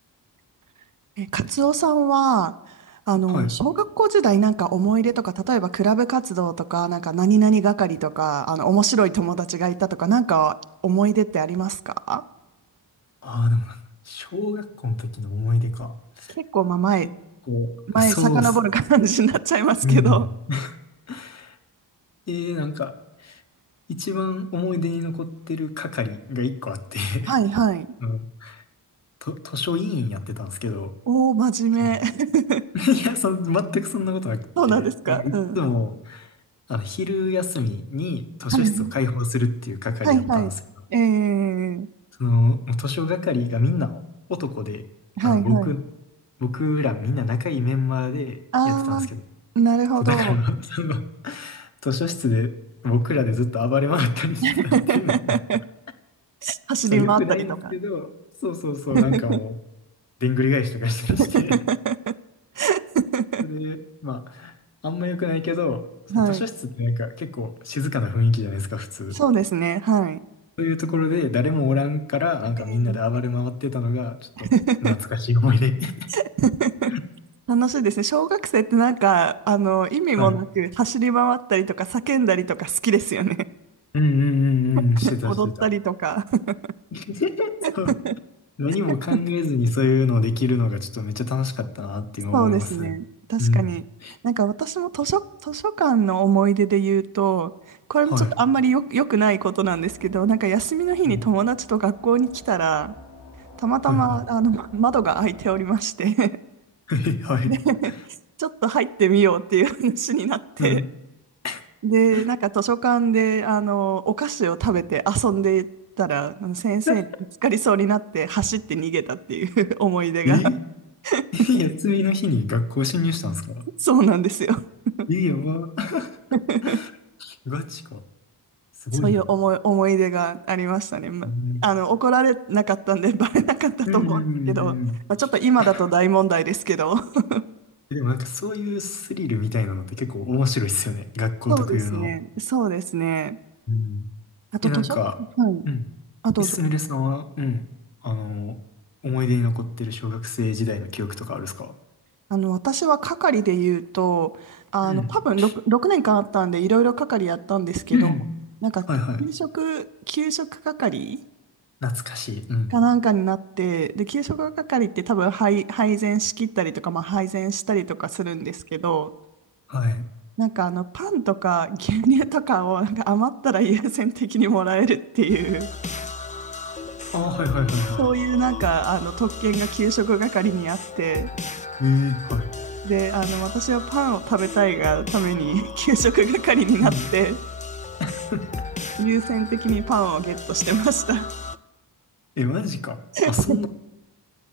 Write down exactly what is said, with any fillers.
え、カツオさんは、あの、はい。小学校時代なんか思い出とか、例えばクラブ活動とか、なんか何々係とか、あの、面白い友達がいたとか、なんか思い出ってありますか？ああ、でも、小学校の時の思い出か。結構まあ前、こう、前そうっす。遡る感じになっちゃいますけど。うん。えー、なんか、一番思い出に残ってる係が一個あって はいはい。あのと、図書委員やってたんですけど、おー、真面目。いや、そん、全くそんなことなくそうなんでて、すか？なんかいつうん。も、あの、昼休みに図書室を開はい。放するっていう係やっはいはい。たんですけど、えー、その、図書係がみんな男で、あの、はいはい。僕、僕らみんな仲いいメンバーでやってたんですあけど、ー、なるほそうだから、ど。その、図書室で僕らでずっと暴れ回ったりしてたっていうのが、そう、走り回っよくないんですたりとか。けど、そうそうそう、なんかもう、でんぐり返しとかしたりして、それで、まあ、あんま良くないけど、その図書はい。室ってなんか結構静かな雰囲気じゃないですか、普通。そうですね。はい。そういうところで誰もおらんから、なんかみんなで暴れ回ってたのが、ちょっと懐かしい思い出。楽しいですね。小学生ってなんか、あの、意味はい。もなく走り回ったりとか叫んだりとか好きですよね。うんうんうんうん、してたしてた。踊ったりとか。そう。何も考えずにそういうのをできるのがちょっとめっちゃ楽しかったなって今そう思います。ですね。うん。確かに。なんか私も図書、図書館の思い出で言うと、これもちょっとあはんまりよ、良くないことなんですけど、なんか休みの日い。うんに友達と学校に来たら、たまたはいはまあの窓が開いておりましてい。はで、い。ちょっと入ってみようっていう話になっうん。て、で、なんか図書館であのお菓子を食べて遊んでたら、あの先生にぶつかりそうになって走って逃げたっていう思い出が え休みの日に学校侵入したんですか？そうなんですよ。え、やば。ガチか。すごそういういな。思い、思い出がありましたね。ま、うん。あの怒られなかったんでバレなかったと思うんうんうんですけど、まうんうん。あ、ちょっと今だと大問題ですけど。でもなんかそういうスリルみたいなのって結構面白いですよね。学校そうで特有の。すね。そうですね。うん。え、なあと図書、はんか、い。うん。あ、どうぞ。えすみれさんは、うん。あの、思い出に残ってる小学生時代の記憶とかあるですか？あの、私は係で言うと、あの、多うん。分ろく、ろくねんかんあったんで、いろいろ係やったんですけど、うん。なんか、はいはい。給食、給食係懐かしい。うかなん。んかになって、で、給食係って多分配、配膳しきったりとか、まあ、配膳したりとかするんですけど、はい。なんかあの、パンとか牛乳とかをなんか余ったら優先的にもらえるっていう、ああ、はいはいはいそういはうなんかあの特権が給食係にあって、い。ええはい。で、あの、私はパンを食べたいがために給食係になっうん。て、優先的にパンをゲットしてました。え、マジか。あ、そんな。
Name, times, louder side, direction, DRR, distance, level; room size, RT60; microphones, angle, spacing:
voice 1, 1.2-2.5 3.1-10.6 10.8-12.2 16.4-17.1 17.9-20.3 27.3-27.9 31.1-32.7 34.6-35.6 38.5-38.9 40.0-40.5 40.9-41.9 45.2-45.7 48.5-49.1 49.6-50.4 54.4-55.6 56.4-57.2 58.9-59.4 61.2-62.2 62.6-63.5 66.1-66.4 69.1-70.2 72.7-73.0 74.4-75.0 76.1-76.9 77.5-83.4 85.0-86.6 87.6-88.1 89.1-89.2 92.3-93.0 93.3-93.8 94.2-102.9 103.6-106.4 107.4-107.9 108.4-110.8 111.8-115.7 116.0-117.0 117.4-120.4 121.0-121.6 123.8-125.1 126.3-126.8 128.9-131.3 131.6-134.2 134.5-134.7 135.2-137.4 141.5-143.4 144.5-144.9 145.4-145.6 146.2-146.5 152.3-158.1 158.6-158.8 159.2-161.2 162.7-169.1 170.4-175.7 178.0-181.3 182.8-187.4 189.0-191.3 193.1-193.7, right 7 dB, 50° right, 16 dB, 0.5 m, -21 dB
voice 2, 13.2-13.8 14.1-16.3 17.5-18.5 19.8-20.2 20.5-20.8 21.1-21.5 22.3-22.9 23.2-23.4 23.9-27.4 28.0-28.6 29.2-30.9 31.8-31.9 32.7-34.4 34.7-36.3 36.7-40.5 42.2-44.0 44.3-44.8 45.2-45.8 46.4-48.4 48.6-49.2 50.0-52.5 52.8-55.1 56.9-58.1 58.4-59.5 60.2-61.5 63.4-63.8 64.0-64.5 64.8-65.8 66.1-66.5 66.8-69.1 70.6-74.5 74.8-76.1 76.9-77.0 80.2-80.4 83.9-85.5 86.9-87.9 88.6-92.9 93.4-93.7 94.0-94.2 98.1-98.3 101.0-101.2 103.9-104.2 106.9-107.5 110.6-110.9 111.4-111.6 112.1-112.2 116.9-117.0 120.2-120.5 121.3-123.6 125.1-126.1 126.6-126.9 127.2-128.0 128.9-129.2 131.2-131.6 133.9-135.0 135.6-135.8 137.9-142.1 143.7-144.0 144.6-145.1 145.6-145.8 146.4-147.6 148.0-148.6 149.0-151.7 154.8-155.1 155.4-155.5 157.9-158.2 158.9-159.2 161.8-162.7 169.7-170.0 177.1-178.1 181.8-182.5 186.8-187.1 188.0-188.4 192.4-193.0 193.3-193.7, left 4 dB, 40° left, 9 dB, 1.0 m, -24 dB
sound 1, 99.6-105.7, left 3 dB, 85° left, 3.3 m, -45 dB
sound 2, 175.3-191.6, left 4 dB, 20° left, 0.4 m, -33 dB
14.5 x 8.4 x 7.8 m, 1.0 s
wide cardioid pair, 90°, 42 cm